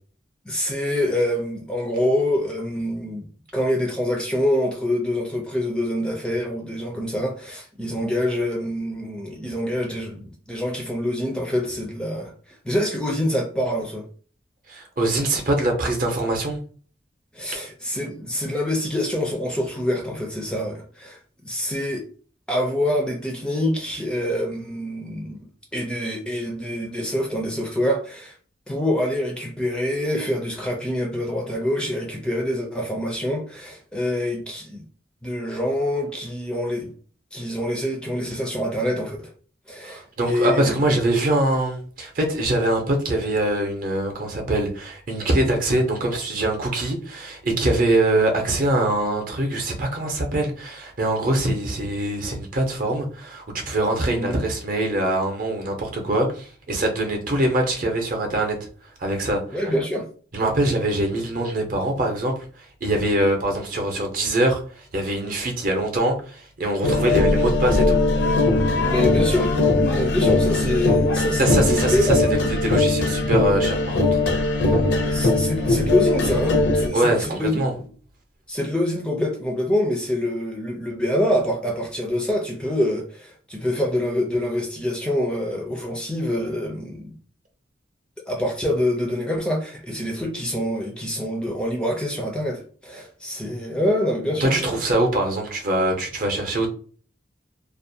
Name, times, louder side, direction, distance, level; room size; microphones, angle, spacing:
voice 1, 0.5-14.1 17.3-22.0 22.5-25.4 25.7-28.3 28.7-34.9 35.2-36.9 37.3-39.3 39.7-41.0 54.1-54.4 59.5-60.1 68.8-72.3 75.0-77.7 78.5-87.2 88.3-94.5, left 1 dB, 5° left, 0.4 m, -25 dB
voice 2, 14.7-16.6 39.8-58.6 59.0-59.6 60.3-68.0 71.4-74.2 74.5-74.8 76.9-77.7 94.4-96.7, right 1 dB, 45° right, 0.6 m, -23 dB
sound 1, 66.8-76.9, left 2 dB, 70° left, 0.5 m, -20 dB
2.4 x 2.1 x 2.6 m
head